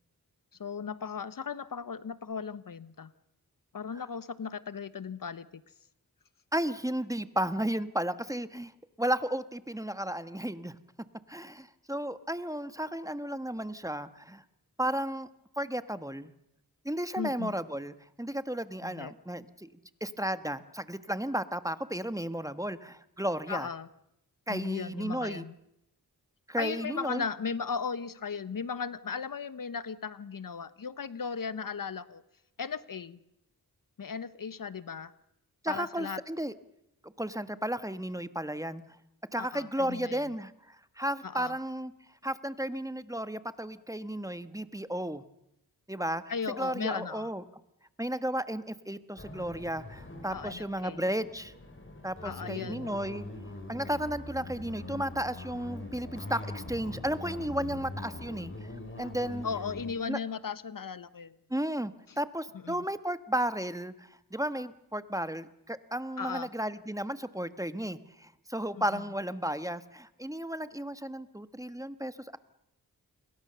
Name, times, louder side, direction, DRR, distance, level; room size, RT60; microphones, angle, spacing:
voice 1, 0.6-3.1 3.7-5.6 17.2-17.6 18.8-19.1 23.5-23.9 24.5-25.5 26.6-32.2 32.6-33.2 34.0-35.1 35.7-36.2 39.4-40.3 41.2-41.5 46.3-47.3 50.3-51.0 52.2-53.0 59.4-61.3 62.1-62.2 62.6-62.8 66.2-66.5 68.8-69.0, left 6 dB, 60° left, 15 dB, 1.0 m, -37 dB
voice 2, 6.5-8.7 9.0-10.8 11.3-14.4 14.8-15.3 15.6-16.3 16.8-19.7 20.0-23.7 24.5-25.4 26.5-27.3 35.6-36.5 37.0-38.8 39.3-41.9 42.2-45.2 45.9-47.4 48.0-51.5 52.0-53.3 53.7-58.7 59.0-59.5 60.1-60.2 61.5-72.4, right 1 dB, 10° right, 12 dB, 1.3 m, -34 dB
sound 1, 49.2-59.9, left 2 dB, 35° left, 5.3 m, -43 dB
28.0 x 22.0 x 6.9 m, 0.82 s
cardioid pair, 55°, 37 cm